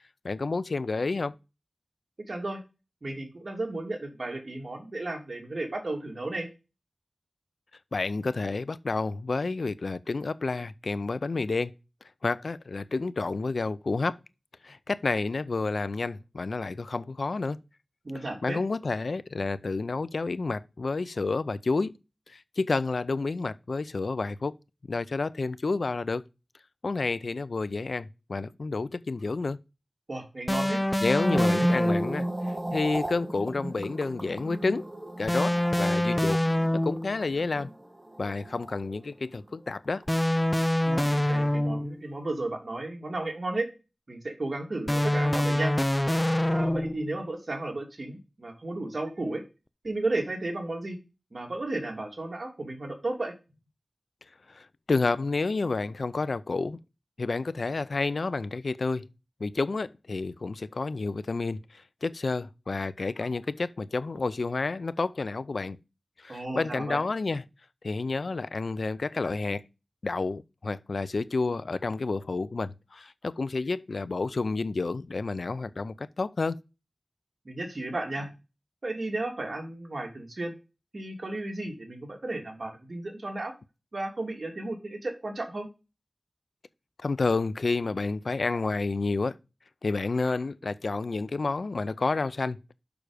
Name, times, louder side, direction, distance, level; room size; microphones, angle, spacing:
voice 1, 0.2-1.3 7.9-11.7 12.2-14.2 14.6-17.6 18.4-21.9 22.3-24.5 24.9-26.2 26.8-29.6 31.0-32.3 32.7-34.8 35.2-36.4 36.8-37.7 38.2-40.0 54.5-56.8 57.2-59.1 59.4-65.8 66.2-67.4 67.8-69.6 70.0-76.6 87.0-89.4 89.8-92.6, left 3 dB, 85° left, 0.6 m, -30 dB
voice 2, 2.3-2.6 3.0-6.5 18.0-18.6 30.1-30.8 40.8-43.7 44.1-45.7 46.5-49.4 49.8-51.0 51.3-53.3 66.3-67.0 77.4-78.3 78.8-80.5 80.9-83.5 83.9-85.7, right 2 dB, 65° right, 2.9 m, -34 dB
sound 1, 30.5-32.3 35.3-37.2 40.1-42.0 44.9-47.1, left 1 dB, 20° left, 0.5 m, -25 dB
sound 2, 31.0-39.4 39.7-40.0, right 1 dB, 25° right, 1.4 m, -34 dB
6.9 x 6.3 x 5.1 m
wide cardioid pair, 50°, 0 cm